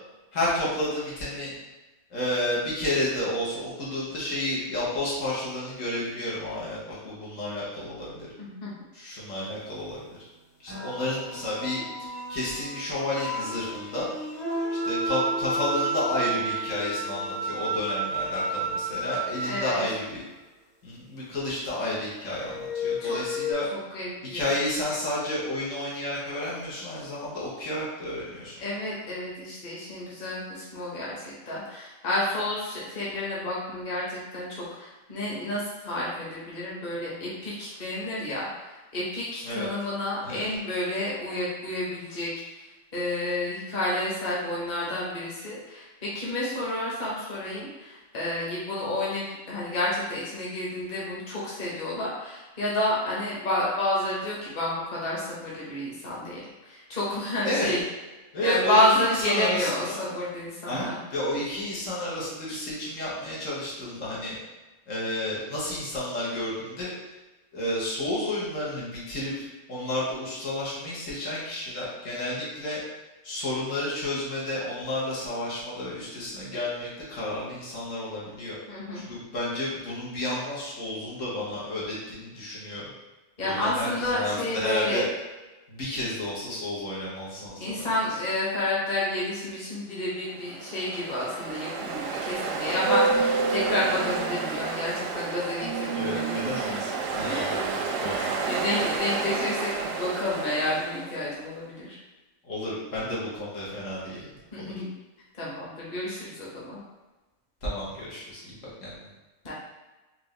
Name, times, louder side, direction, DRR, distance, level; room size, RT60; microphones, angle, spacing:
voice 1, 0.3-1.5 2.1-8.3 8.9-10.1 10.6-11.8 12.3-14.1 14.8-20.2 20.8-23.7 24.2-28.6 39.4-39.7 40.2-40.5 57.4-57.7 58.3-60.0 60.7-64.4 64.9-66.9 67.5-72.8 73.2-78.6 79.1-82.9 83.4-85.1 85.7-87.9 95.9-98.3 102.4-104.7 107.6-109.0, left 1 dB, 80° left, -7 dB, 1.5 m, -31 dB
voice 2, 8.4-8.7 19.4-19.8 23.0-23.2 23.9-24.4 28.6-57.8 58.4-61.0 62.5-62.6 78.7-79.0 83.4-85.1 87.6-96.8 97.2-97.6 98.2-102.0 104.5-104.9 105.4-106.8 109.4-109.5, left 1 dB, 40° left, -6 dB, 1.1 m, -30 dB
sound 1, 10.7-19.8 22.3-23.5, right 1 dB, 60° left, 1.6 m, -31 dB
Ocean, 90.3-101.4, right 4 dB, 85° right, 1.0 m, -29 dB
4.5 x 2.6 x 3.2 m, 1.1 s
omnidirectional pair, 1.3 m